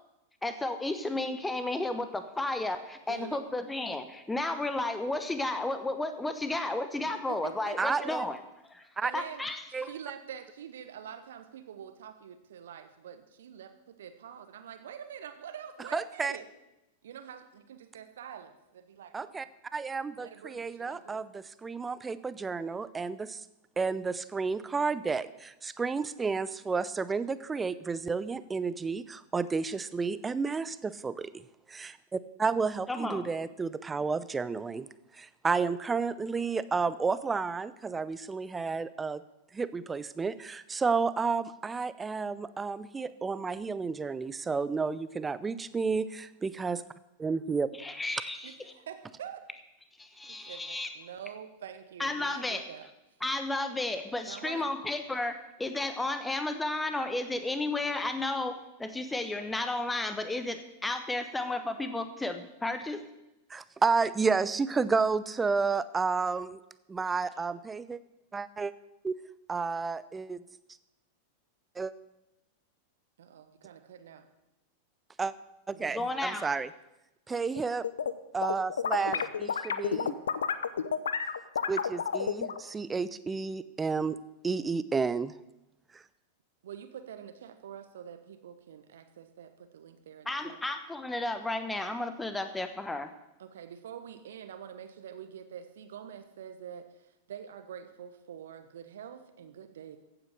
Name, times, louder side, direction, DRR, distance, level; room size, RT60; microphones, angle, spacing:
voice 1, 0.4-8.4 8.7-8.8 9.1-9.6 32.9-33.3 47.8-48.5 50.0-50.9 52.0-52.6 53.2-63.0 75.9-76.4 90.3-93.1, left 2 dB, 10° left, 9 dB, 1.0 m, -33 dB
voice 2, 3.1-3.4 7.0-8.1 9.0-9.4 9.8-16.5 17.0-19.5 20.1-21.2 48.4-49.4 50.3-52.9 54.3-54.7 73.2-74.3 75.7-76.2 79.0-79.3 86.6-90.6 93.4-96.9 97.3-100.0, right 8 dB, 60° right, 9 dB, 1.3 m, -46 dB
voice 3, 7.8-8.2 9.0-9.1 9.7-9.9 15.9-16.3 19.1-19.5 19.7-23.4 23.8-31.4 31.7-34.9 35.1-39.2 39.5-46.8 47.2-47.7 63.5-66.6 66.9-68.0 68.3-68.7 69.0-69.1 69.5-70.4 71.8-71.9 75.2-75.3 75.7-76.7 77.3-77.8 78.3-80.2 81.7-84.2 84.4-85.3 85.9-86.0, right 4 dB, 15° right, 16 dB, 0.7 m, -31 dB
sound 1, 77.6-78.1 78.4-82.6, left 7 dB, 70° left, 0.8 m, -30 dB
15.0 x 9.0 x 6.5 m, 0.92 s
figure-of-eight pair, 90°, 0 cm